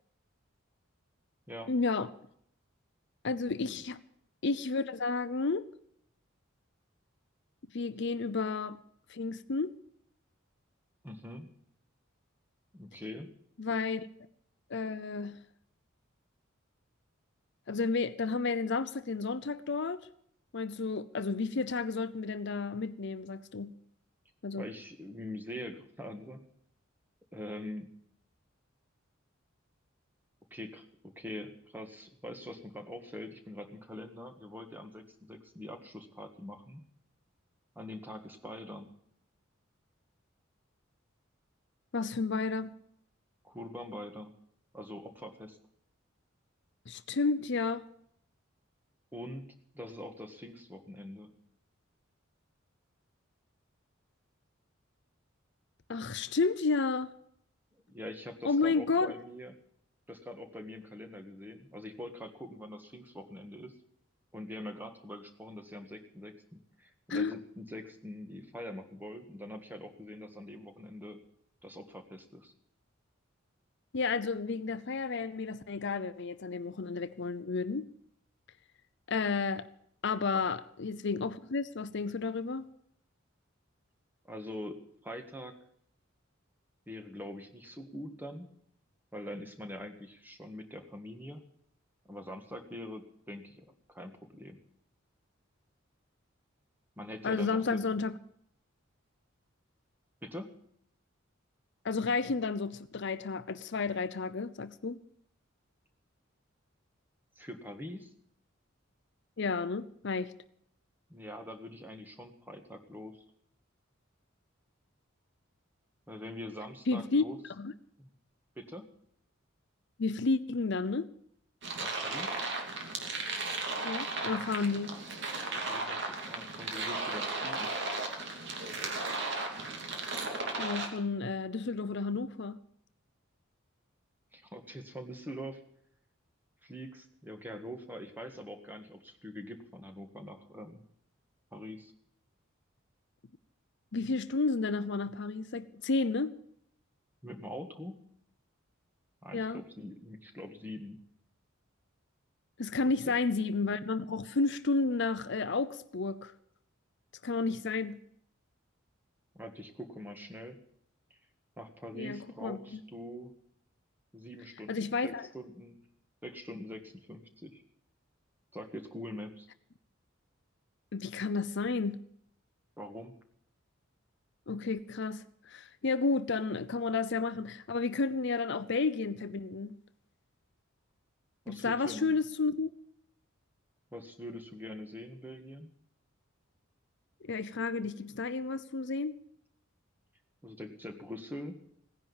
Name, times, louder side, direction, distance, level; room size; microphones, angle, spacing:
voice 1, 1.7-2.1 3.2-4.0 4.4-5.7 7.7-8.8 9.1-9.7 13.6-14.1 14.7-15.4 17.7-20.1 20.5-23.8 24.4-24.6 41.9-42.7 46.9-47.9 55.9-57.1 58.4-59.1 67.1-67.4 73.9-77.9 79.1-79.7 80.0-82.7 97.2-98.2 101.8-105.0 109.4-110.3 116.9-117.2 117.6-117.7 120.0-121.1 123.8-125.0 130.6-132.6 143.9-146.3 149.3-149.6 152.6-156.3 157.2-158.0 161.9-162.8 164.7-165.3 170.9-172.0 174.5-179.8 181.5-182.7 187.2-189.2, left 4 dB, 60° left, 0.6 m, -32 dB
voice 2, 11.0-11.5 12.7-13.3 24.6-26.4 27.3-27.9 30.5-36.8 37.7-38.9 43.4-44.3 44.7-45.6 49.1-49.4 49.7-51.3 57.9-59.5 60.1-63.7 64.3-71.2 71.6-72.5 80.3-80.4 84.2-85.5 86.9-88.5 89.1-91.4 92.1-94.6 97.0-97.9 100.2-100.5 107.3-108.1 111.1-113.2 116.1-117.4 118.0-118.1 118.5-118.9 121.8-122.4 125.5-127.7 134.3-135.6 136.6-140.8 141.5-141.9 147.2-148.0 149.2-151.0 159.3-160.6 161.1-161.2 161.6-163.3 164.1-165.8 166.2-167.6 168.5-169.5 172.8-173.1 181.4-182.1 183.9-185.7 190.4-191.5, left 1 dB, 10° right, 1.7 m, -44 dB
sound 1, 121.6-130.9, right 3 dB, 60° right, 2.7 m, -35 dB
17.0 x 10.5 x 7.2 m
head